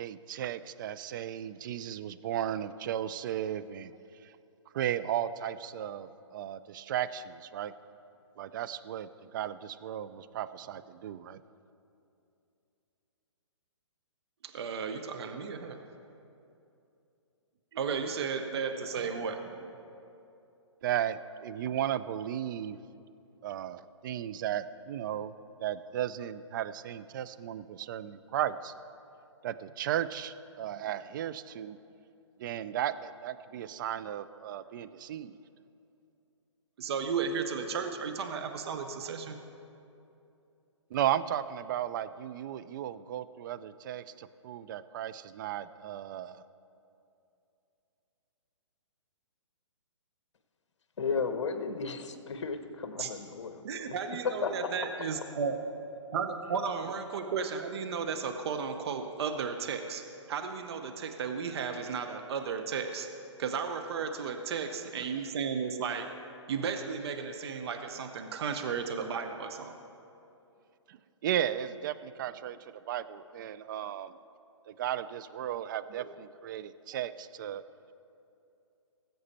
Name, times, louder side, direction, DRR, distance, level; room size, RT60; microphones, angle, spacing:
voice 1, 0.0-3.9 4.2-4.3 4.7-7.7 8.4-11.4 20.8-22.8 23.4-28.7 29.4-31.8 32.4-35.4 40.9-46.5 65.1-65.2 70.9-74.2 74.7-77.6, right 11 dB, 40° right, 14 dB, 0.4 m, -35 dB
voice 2, 14.4-15.8 17.7-19.7 36.8-39.4 53.0-53.1 53.6-55.6 56.1-63.1 63.4-66.1 66.5-69.8 75.9-76.1, right 6 dB, 55° right, 6 dB, 0.9 m, -34 dB
voice 3, 51.0-53.8 54.4-54.7 55.1-55.2, left 5 dB, 65° left, 8 dB, 1.1 m, -34 dB
19.5 x 7.9 x 4.3 m, 2.8 s
hypercardioid pair, 140°, 16 cm